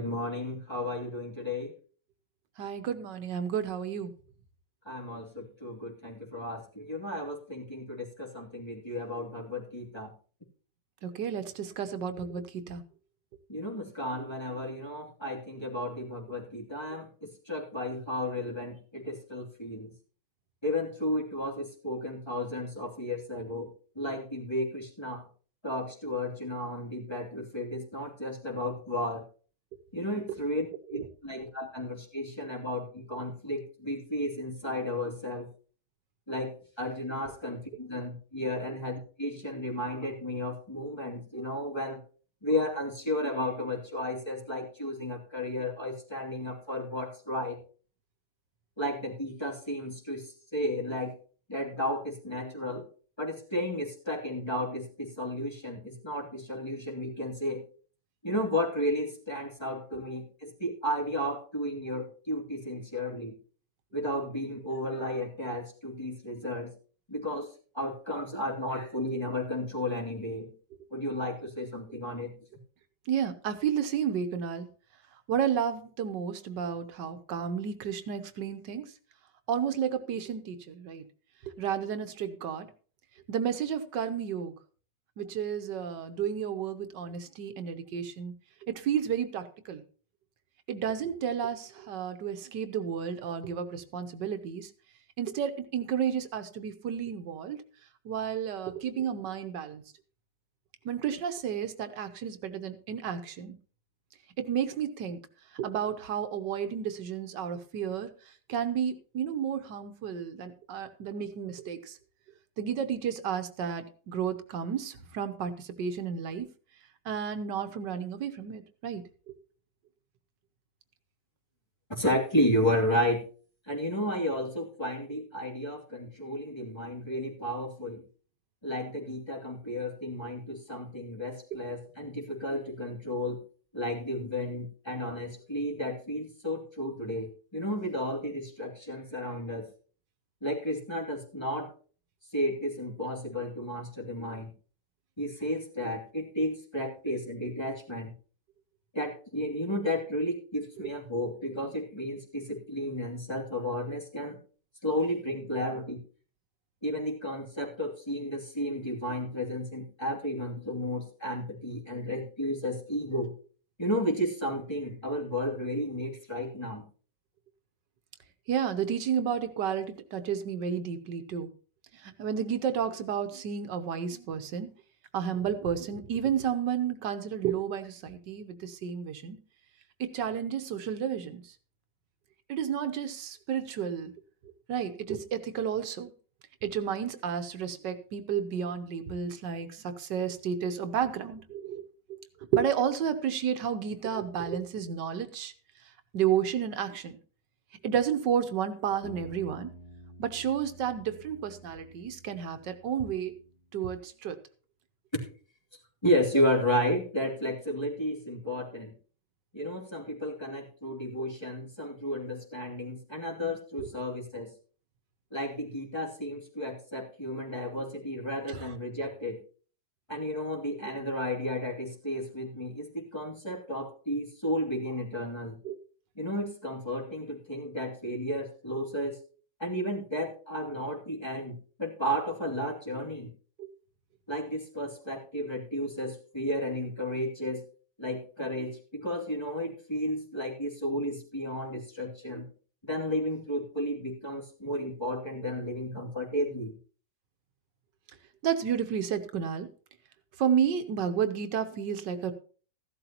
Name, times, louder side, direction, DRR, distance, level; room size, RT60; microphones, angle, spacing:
voice 1, 0.0-1.7 4.8-10.1 13.5-19.9 20.6-23.7 23.9-25.2 25.6-29.2 29.9-30.7 30.9-35.5 36.3-42.0 42.4-47.6 48.8-51.1 51.5-52.8 53.2-57.6 58.2-63.4 63.9-66.7 67.1-67.5 67.7-70.5 70.9-72.3 122.0-123.2 123.7-128.0 128.6-133.4 133.7-139.6 140.4-141.7 142.3-144.5 145.2-148.1 148.9-154.4 154.8-156.0 156.8-163.3 163.8-166.8 206.0-208.9 209.5-214.5 215.3-219.4 220.1-225.6 226.1-229.2 229.6-233.3 234.3-237.6 238.0-242.4 242.8-246.7, left 1 dB, 15° left, -2 dB, 2.8 m, -33 dB
voice 2, 2.6-4.1 11.0-12.8 30.9-31.0 73.1-74.7 75.3-78.9 79.5-81.0 81.6-82.7 83.3-84.5 85.2-88.3 88.6-89.8 90.7-94.7 95.2-97.6 98.0-99.8 100.8-103.6 104.4-105.2 105.5-108.1 108.5-112.0 112.6-116.5 117.0-119.3 131.5-131.6 168.5-171.5 172.0-174.7 175.1-179.4 180.0-181.5 182.5-184.1 184.7-186.1 186.6-191.8 192.1-192.2 192.5-195.5 196.1-197.2 197.8-199.7 200.2-203.3 203.7-204.4 213.8-213.9 218.5-218.6 225.6-225.8 233.6-233.7 248.4-249.7 250.4-252.3, right 8 dB, 85° right, 9 dB, 1.6 m, -31 dB
sound 1, 199.0-203.7, equal, 85° left, 5.3 m, -50 dB
15.0 x 12.0 x 2.9 m, 0.40 s
omnidirectional pair, 1.8 m